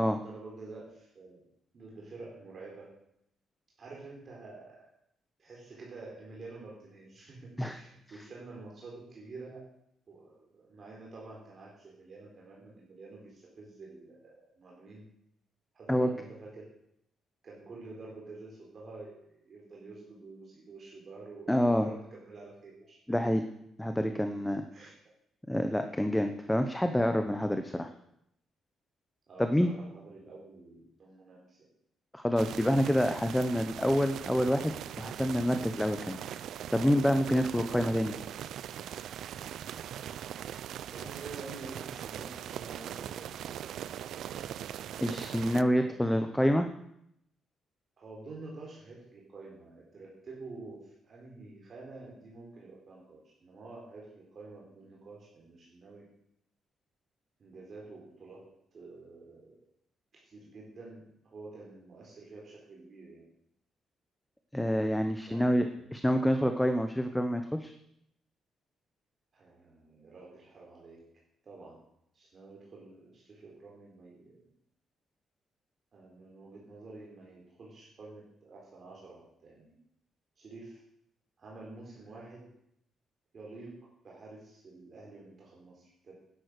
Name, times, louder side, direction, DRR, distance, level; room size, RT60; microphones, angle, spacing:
voice 1, 0.1-1.4 1.7-2.9 3.8-4.9 5.4-9.7 10.1-15.1 15.7-16.7 17.4-23.3 24.7-24.9 29.3-31.7 36.2-36.3 40.8-43.8 44.2-46.3 48.0-56.0 57.4-59.6 60.1-63.2 65.3-66.1 69.3-71.0 71.4-71.8 72.1-74.5 75.9-79.8 80.4-80.8 81.4-82.5 83.3-86.1, right 3 dB, 40° right, -3 dB, 4.0 m, -49 dB
voice 2, 21.5-21.9 23.1-23.4 23.8-24.6 25.5-27.9 29.4-29.7 32.1-36.2 36.7-38.1 45.0-46.7 64.5-65.6 65.9-67.7, equal, 5° left, 7 dB, 0.8 m, -27 dB
sound 1, 32.4-45.6, right 10 dB, 75° right, 0.5 m, -41 dB
11.5 x 10.5 x 6.7 m, 0.76 s
cardioid pair, 120°, 0 cm